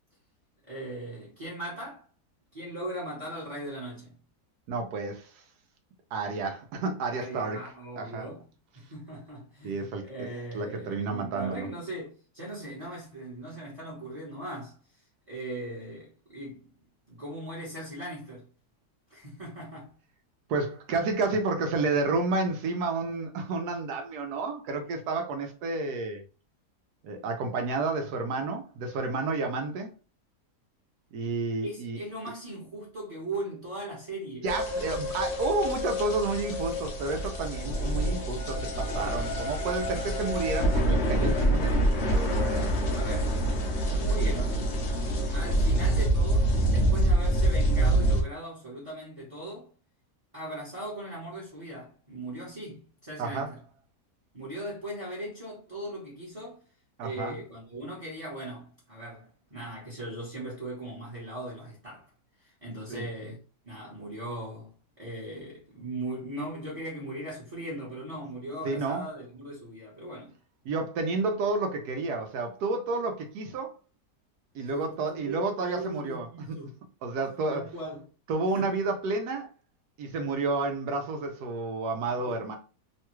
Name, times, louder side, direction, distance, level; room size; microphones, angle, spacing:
voice 1, 0.7-2.0 2.5-4.1 7.1-8.4 8.7-14.8 15.3-16.7 17.1-18.5 19.1-19.9 31.6-34.5 42.9-43.3 43.9-44.7 45.3-49.7 50.3-53.6 54.3-56.6 57.0-62.1 62.4-63.4 63.6-70.3 74.6-76.7 77.5-78.0 78.5-78.7 82.2-82.3, right 1 dB, 25° right, 0.9 m, -39 dB
voice 2, 4.7-5.3 6.1-7.6 8.0-8.3 9.6-10.1 10.5-11.7 20.5-26.2 27.0-29.9 31.1-32.0 34.4-42.8 53.2-53.5 57.0-57.4 62.9-63.1 68.6-69.1 70.7-73.7 74.5-76.6 77.0-77.7 78.3-79.5 80.0-82.6, right 3 dB, 75° right, 1.1 m, -30 dB
sound 1, 34.5-48.2, right 1 dB, 55° left, 0.8 m, -26 dB
3.2 x 2.2 x 3.0 m
omnidirectional pair, 1.8 m